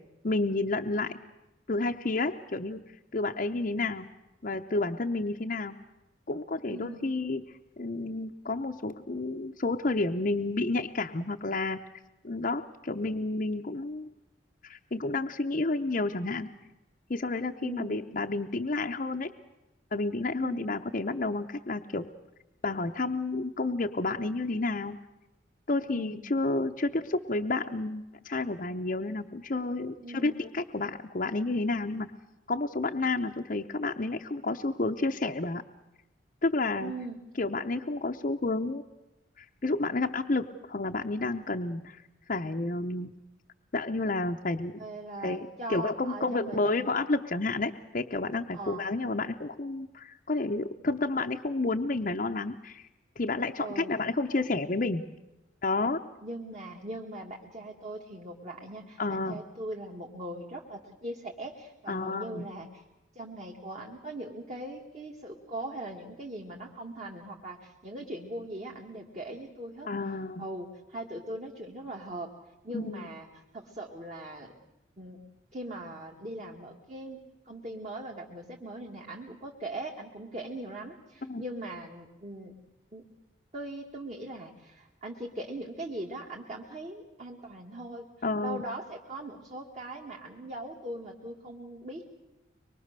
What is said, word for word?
mình nhìn nhận lại từ hai phía ấy, kiểu như từ bạn ấy như thế nào và từ bản thân mình như thế nào. Cũng có thể đôi khi có một số số thời điểm mình bị nhạy cảm, hoặc là đó kiểu mình mình cũng mình cũng đang suy nghĩ hơi nhiều chẳng hạn, thì sau đấy là khi mà bị bà bình tĩnh lại hơn ấy, và bình tĩnh lại hơn thì bà có thể bắt đầu bằng cách là kiểu bà hỏi thăm công việc của bạn ấy như thế nào. Tôi thì chưa chưa tiếp xúc với bạn, bạn trai của bà nhiều nên là cũng chưa chưa biết tính cách của bạn của bạn ấy như thế nào, nhưng mà có một số bạn nam mà tôi thấy các bạn ấy lại không có xu hướng chia sẻ bà ạ. Tức là Ừm. kiểu bạn ấy không có xu hướng, ví dụ bạn ấy gặp áp lực hoặc là bạn ấy đang cần phải um, dạng như là phải Hay là phải kiểu gặp cho công hỏi công thăm việc mới có mình. áp lực chẳng hạn đấy, thế kiểu bạn đang phải cố Ờ. gắng nhưng mà bạn ấy cũng không có thể, ví dụ thâm tâm bạn ấy không muốn mình phải lo lắng, thì bạn lại chọn cách là Ờ. bạn ấy không chia sẻ với mình. Đó. Nhưng mà nhưng mà bạn trai tôi thì ngược lại nha, Ờ. bạn trai tôi là một người rất là thích chia sẻ, và Ờ. hầu như là trong ngày của ảnh có những cái cái sự cố hay là những cái gì mà nó không thành, hoặc là những cái chuyện vui gì á, ảnh đều kể với tôi hết. À. Ừ, hai tụi tôi nói chuyện rất là hợp. Nhưng Ừm. mà thật sự là ừ, khi mà đi làm ở cái công ty mới và gặp người sếp mới này nè, ảnh cũng có kể, ảnh cũng kể nhiều lắm. Ừm. Nhưng mà ừ, tôi tôi nghĩ là anh chỉ kể những cái gì đó anh cảm thấy an toàn thôi, Ờ. đâu đó sẽ có một số cái mà ảnh giấu tôi mà tôi không biết.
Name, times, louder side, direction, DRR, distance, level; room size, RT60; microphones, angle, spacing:
voice 1, 0.2-1.2 1.7-2.8 3.1-4.1 4.4-5.7 6.3-7.4 7.8-11.8 12.2-14.1 14.6-16.5 17.1-19.3 19.9-22.1 22.6-25.0 25.7-32.1 32.5-35.6 36.4-36.9 37.4-38.8 39.4-42.0 42.3-43.1 43.7-44.7 45.2-52.9 53.2-55.0 55.6-56.0 59.0-59.4 61.9-62.5 69.9-70.5 72.7-73.0 81.3-81.4 88.2-88.6, left 2 dB, 45° left, 3 dB, 0.8 m, -30 dB
voice 2, 6.7-7.1 17.6-18.0 20.4-20.7 25.9-26.4 30.0-30.4 36.8-37.2 44.8-46.9 48.5-48.9 53.6-54.0 56.2-62.8 63.1-69.9 70.4-72.3 72.6-74.5 75.0-75.2 75.5-82.6 82.9-83.0 83.5-88.1 88.4-92.1, right 1 dB, 35° right, 0 dB, 2.1 m, -40 dB
24.0 x 23.0 x 6.7 m, 0.99 s
head